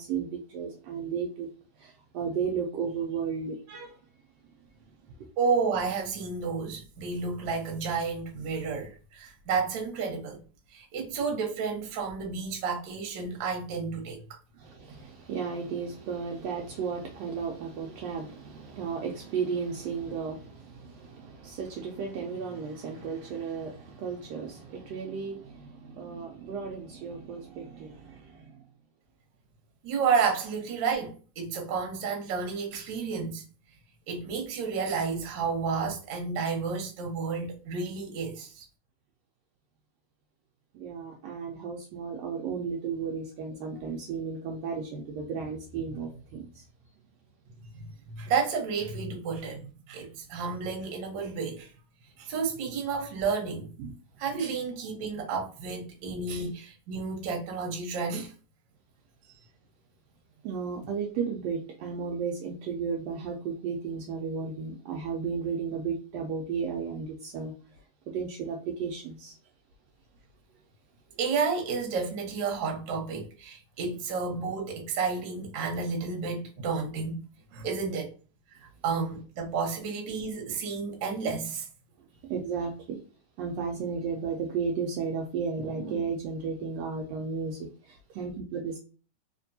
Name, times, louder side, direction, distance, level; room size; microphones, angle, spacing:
voice 1, 0.0-1.5 1.8-4.0 4.4-4.5 5.2-5.3 14.5-28.6 40.7-46.6 53.8-53.9 60.4-67.5 68.1-69.4 82.2-83.0 83.4-88.8, right 5 dB, 80° right, 1.6 m, -34 dB
voice 2, 5.4-10.4 10.7-14.2 29.8-33.4 34.1-38.6 48.1-49.6 49.9-51.7 52.2-53.7 54.2-58.3 71.2-77.2 77.5-78.1 78.5-81.7, right 5 dB, 60° right, 1.3 m, -31 dB
4.3 x 2.9 x 2.7 m
omnidirectional pair, 3.3 m